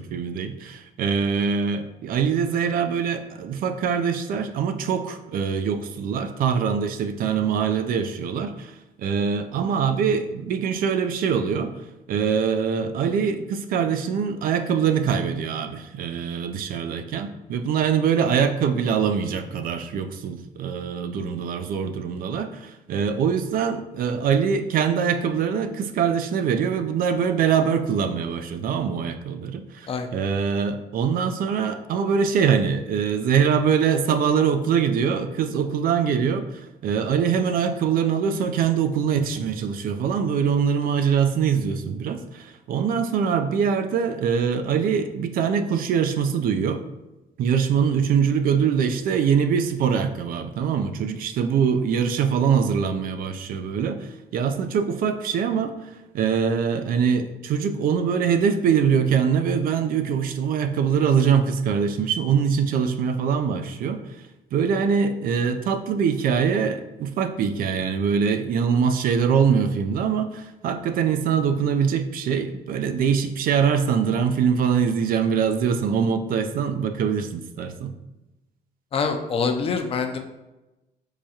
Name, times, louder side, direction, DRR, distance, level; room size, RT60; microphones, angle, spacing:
voice 1, 0.0-8.7 9.0-11.7 12.1-46.8 47.4-55.7 56.1-64.0 64.5-77.9, right 7 dB, 60° right, 9 dB, 0.4 m, -23 dB
voice 2, 78.9-80.2, left 5 dB, 35° left, 5 dB, 0.5 m, -25 dB
4.7 x 2.3 x 2.7 m, 1.0 s
cardioid pair, 110°, 17 cm